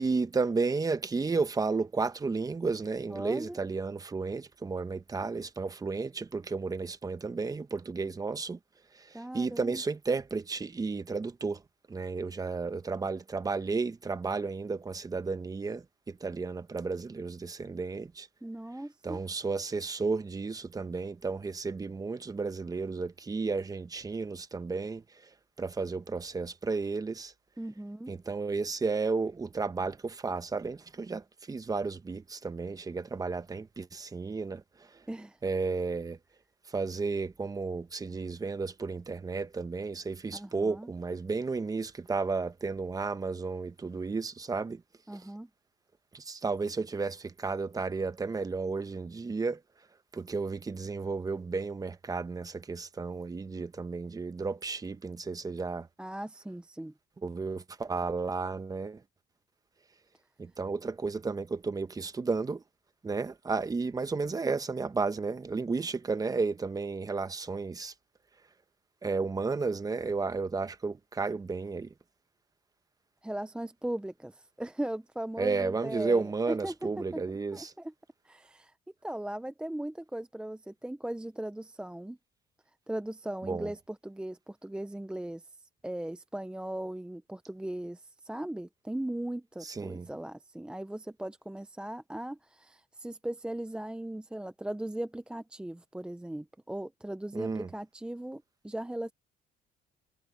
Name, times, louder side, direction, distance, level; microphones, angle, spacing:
voice 1, 0.0-8.6 9.0-11.6 11.9-18.3 19.0-25.0 25.6-27.3 28.1-34.6 35.4-36.2 36.7-44.8 46.1-49.6 50.1-55.9 57.2-59.0 60.4-62.6 63.0-67.9 69.0-71.9 75.4-77.7 83.4-83.7 89.6-90.1 97.3-97.7, right 4 dB, 20° right, 1.1 m, -33 dB
voice 2, 3.1-3.6 9.1-9.8 18.4-19.2 27.6-28.1 35.1-35.4 40.3-40.9 45.1-45.5 56.0-56.9 73.2-77.2 77.5-77.9 78.2-78.7 79.0-82.2 82.9-99.1, right 1 dB, 5° right, 0.7 m, -38 dB
cardioid pair, 110°, 17 cm